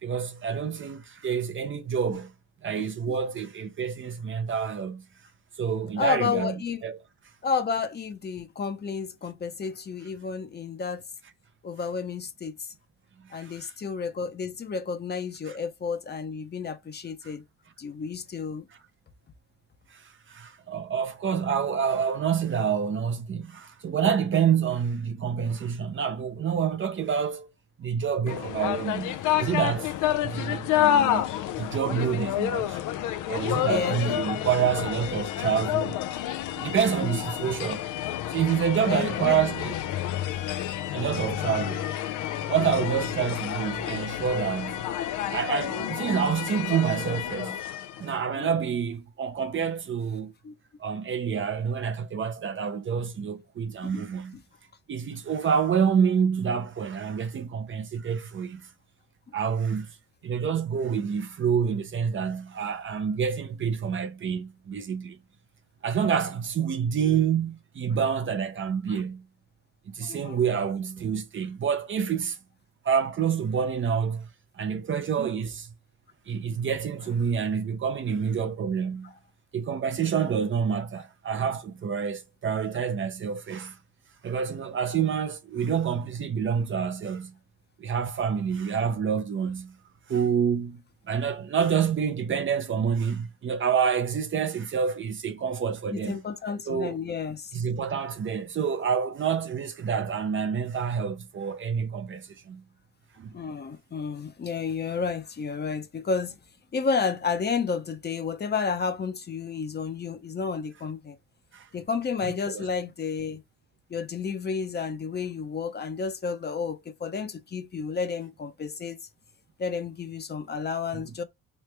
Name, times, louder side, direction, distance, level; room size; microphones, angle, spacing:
voice 1, 0.0-2.3 2.6-5.0 5.6-7.0 13.3-13.7 15.5-15.6 17.2-17.3 19.9-27.5 27.8-29.9 30.2-31.3 31.6-32.8 33.3-36.0 36.6-37.9 38.3-39.7 40.9-41.8 42.5-44.9 45.3-47.6 48.0-50.3 50.8-54.4 54.9-58.7 59.3-59.9 60.2-65.2 65.8-69.2 69.9-72.4 72.8-74.3 74.6-75.7 76.3-79.1 79.5-83.8 84.2-87.3 87.8-89.8 90.1-90.8 91.1-96.2 96.7-97.0 97.5-102.6 103.2-103.3 111.5-111.7 112.5-112.6 120.9-121.0, right 7 dB, 40° right, 0.6 m, -28 dB
voice 2, 2.8-3.2 6.0-6.8 7.4-11.1 11.6-12.5 13.3-17.4 17.8-18.7 33.6-34.0 38.9-39.4 41.7-41.9 42.6-42.9 43.9-44.1 45.7-46.2 48.3-48.5 50.4-50.5 53.8-54.0 68.9-69.0 70.0-70.4 95.9-97.5 103.3-106.4 106.7-111.2 111.7-113.4 113.9-119.1 119.6-121.2, left 5 dB, 35° left, 0.7 m, -31 dB
sound 1, 28.3-48.1, left 12 dB, 85° left, 0.5 m, -29 dB
3.2 x 3.2 x 3.3 m
cardioid pair, 90°, 30 cm